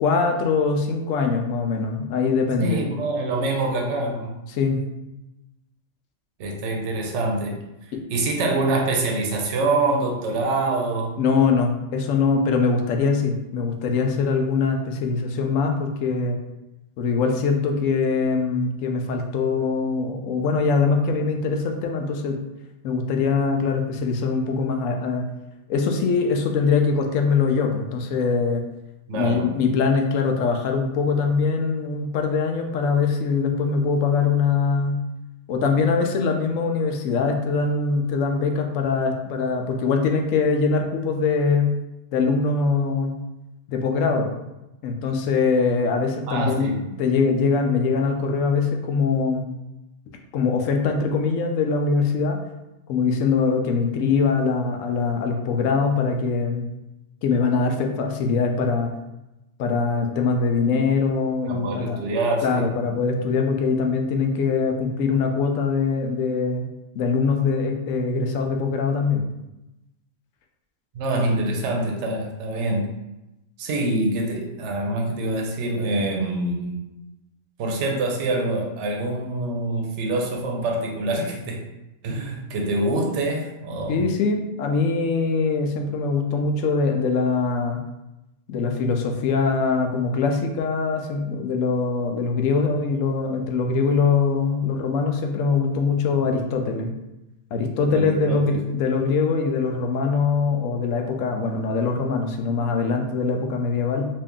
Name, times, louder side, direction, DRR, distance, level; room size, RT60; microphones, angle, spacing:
voice 1, 0.0-2.9 4.5-4.8 7.9-8.0 11.2-16.4 17.0-22.4 22.8-25.3 25.7-28.6 29.1-35.0 35.5-41.7 42.1-43.2 43.7-44.3 44.8-46.7 47.0-49.4 50.3-52.4 52.9-56.6 57.2-58.9 59.6-62.0 62.4-66.6 67.0-69.2 83.9-87.8 88.5-96.9 97.5-104.1, left 4 dB, 80° left, 3 dB, 0.9 m, -22 dB
voice 2, 2.6-4.3 6.4-7.6 8.1-11.2 29.1-29.5 46.3-46.8 61.5-62.7 70.9-72.9 73.6-76.8 77.6-81.6 82.0-84.0 97.9-98.6, right 2 dB, 65° right, 0 dB, 0.9 m, -25 dB
3.0 x 2.7 x 3.5 m, 0.95 s
omnidirectional pair, 1.3 m